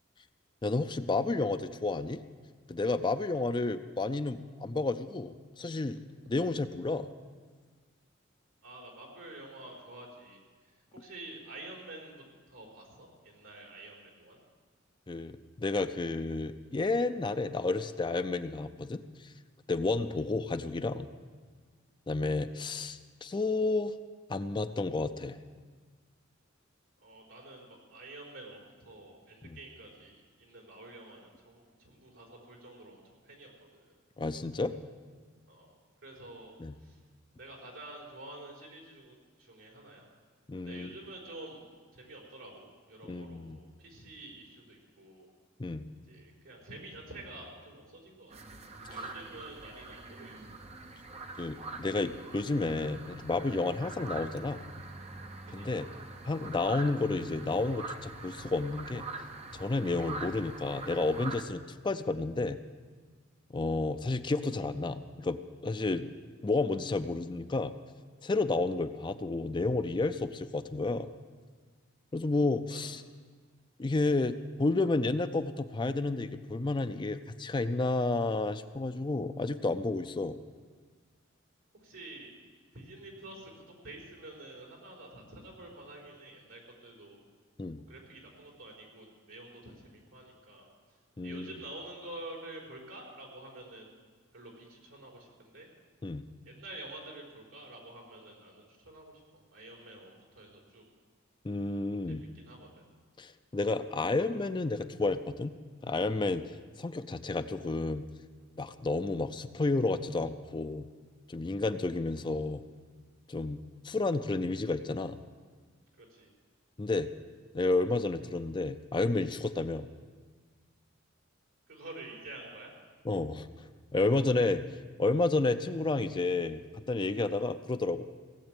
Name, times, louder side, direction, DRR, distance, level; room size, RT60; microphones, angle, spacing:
voice 1, 0.6-2.2 2.7-6.0 6.3-7.1 15.1-19.3 19.7-21.1 22.1-24.0 24.3-25.4 29.4-29.6 34.2-34.8 36.6-36.7 40.5-40.9 43.0-43.6 45.6-45.9 48.9-49.0 51.4-54.6 55.5-55.9 56.3-59.1 59.6-62.6 63.5-66.2 66.4-67.7 68.2-71.1 72.1-73.0 73.8-80.4 87.6-87.8 91.2-91.5 96.0-96.3 101.4-102.2 103.2-105.5 105.8-106.5 106.8-108.0 108.6-110.9 111.3-112.6 113.3-115.2 116.8-117.1 117.5-119.9 123.1-123.5 123.9-124.6 125.0-128.0, left 3 dB, 25° left, 10 dB, 0.4 m, -31 dB
voice 2, 8.6-10.4 10.9-14.4 27.0-33.9 35.4-35.8 36.0-36.6 36.8-37.0 37.4-40.1 40.6-45.3 46.1-50.5 55.5-55.7 72.7-72.9 81.8-82.3 82.7-87.2 87.9-90.7 91.2-93.9 94.3-95.7 96.5-100.8 102.1-102.9 116.0-116.3 121.7-122.7, right 2 dB, 75° right, -1 dB, 4.1 m, -48 dB
sound 1, 48.3-61.4, right 3 dB, 30° right, 0.9 m, -44 dB
17.0 x 8.0 x 9.0 m, 1.5 s
head